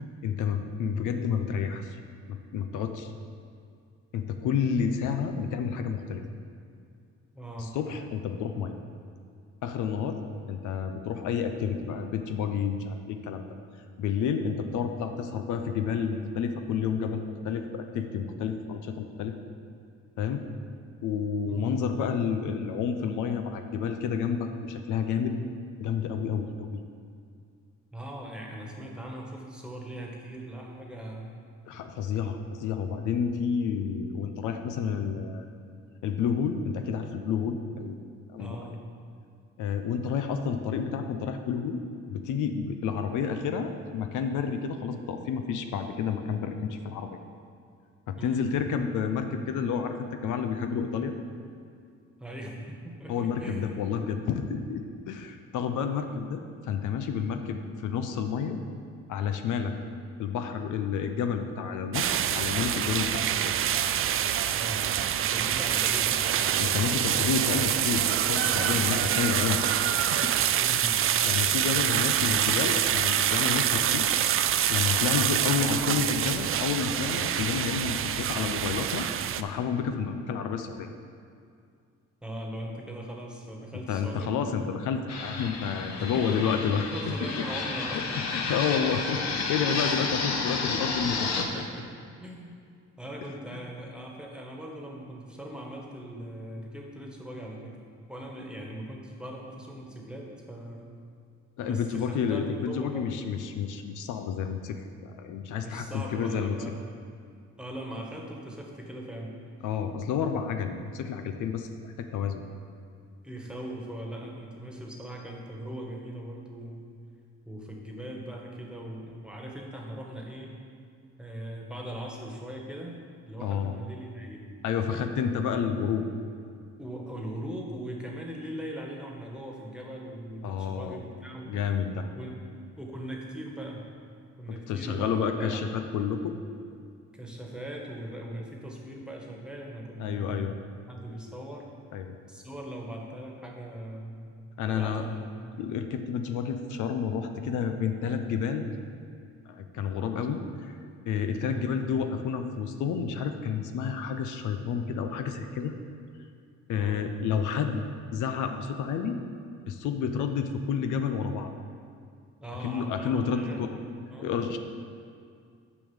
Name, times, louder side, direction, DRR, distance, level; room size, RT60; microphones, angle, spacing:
voice 1, 0.2-2.0 2.3-3.1 4.1-6.2 7.6-8.8 9.6-10.2 10.5-13.5 14.0-19.4 20.2-20.5 21.0-25.4 25.8-26.7 31.7-35.4 36.0-38.0 38.3-38.6 39.6-41.8 42.1-47.2 48.1-51.1 53.1-58.6 59.1-59.7 60.2-63.5 66.6-69.6 70.1-70.3 70.7-70.8 71.2-74.1 74.7-79.1 79.4-80.9 83.9-87.3 88.3-91.5 101.6-106.6 109.6-112.4 123.4-123.7 124.6-126.1 130.4-131.0 131.5-132.1 134.5-136.3 140.0-140.5 141.9-142.2 144.6-145.1 145.6-148.7 149.5-150.8 151.1-155.8 156.7-157.8 158.1-159.2 159.7-161.5 162.6-163.7 164.2-164.6, left 7 dB, 80° left, 6 dB, 0.6 m, -30 dB
voice 2, 7.3-7.7 21.4-21.8 27.9-31.3 38.4-38.8 48.2-48.4 52.2-53.7 64.5-64.9 65.3-66.5 68.4-68.9 70.5-71.0 82.2-84.4 86.0-86.4 86.9-88.2 89.8-90.2 91.3-91.8 92.2-92.6 93.0-97.8 98.1-100.9 101.7-103.2 105.6-106.8 107.6-109.3 113.2-116.8 117.4-120.6 121.2-124.5 124.8-125.1 126.8-131.6 132.0-132.4 132.8-133.8 134.4-135.6 137.1-140.5 140.8-141.7 142.3-144.3 144.6-145.1 151.4-151.7 156.8-157.1 162.4-163.8 164.1-164.3, right 1 dB, 5° right, -1 dB, 1.5 m, -40 dB
sound 1, 61.9-79.4, right 10 dB, 45° right, 0.4 m, -26 dB
Fixed-wing aircraft airplane, 85.1-91.5, left 4 dB, 65° left, 1.0 m, -31 dB
6.9 x 5.2 x 7.1 m, 2.3 s
cardioid pair, 90°, 30 cm